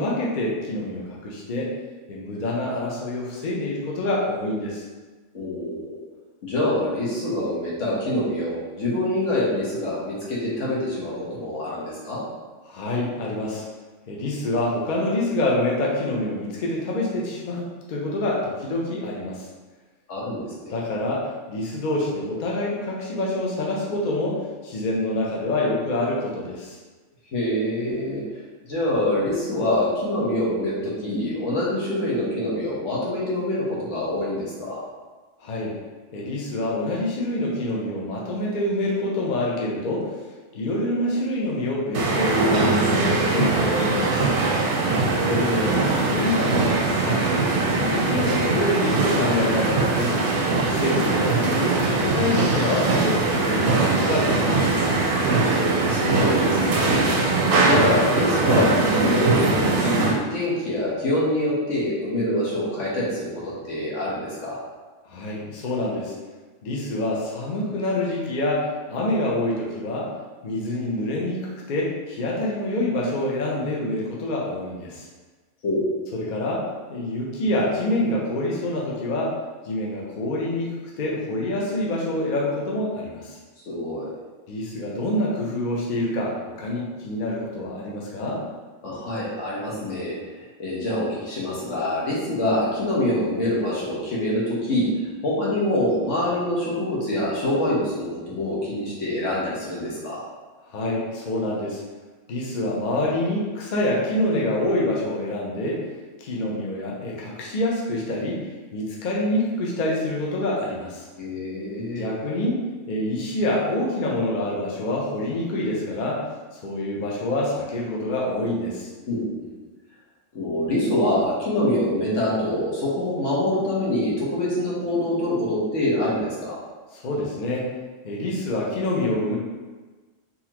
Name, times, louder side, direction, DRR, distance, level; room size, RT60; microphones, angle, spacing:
voice 1, 0.0-1.7 2.1-4.8 12.7-13.6 14.1-19.5 20.7-26.8 35.4-35.7 36.1-44.3 45.2-47.3 47.7-50.1 50.5-54.9 65.1-66.1 66.6-70.1 70.4-75.1 76.1-79.3 79.6-83.4 84.5-88.4 100.7-101.8 102.3-105.8 106.2-111.1 111.9-112.6 112.9-116.2 116.6-118.9 126.9-127.7 128.0-129.4, left 1 dB, 50° left, -4 dB, 0.7 m, -26 dB
voice 2, 5.3-6.0 6.4-12.2 20.1-20.7 27.3-28.2 28.7-34.8 44.8-45.1 55.3-57.2 57.6-64.6 75.6-75.8 83.7-84.1 88.8-90.2 90.6-94.9 95.2-100.2 111.2-112.0 119.1-119.5 120.3-126.6, left 1 dB, 80° left, -6 dB, 1.4 m, -25 dB
sound 1, 41.9-60.2, right 3 dB, 55° right, 0.7 m, -21 dB
4.0 x 2.8 x 2.9 m, 1.3 s
omnidirectional pair, 1.3 m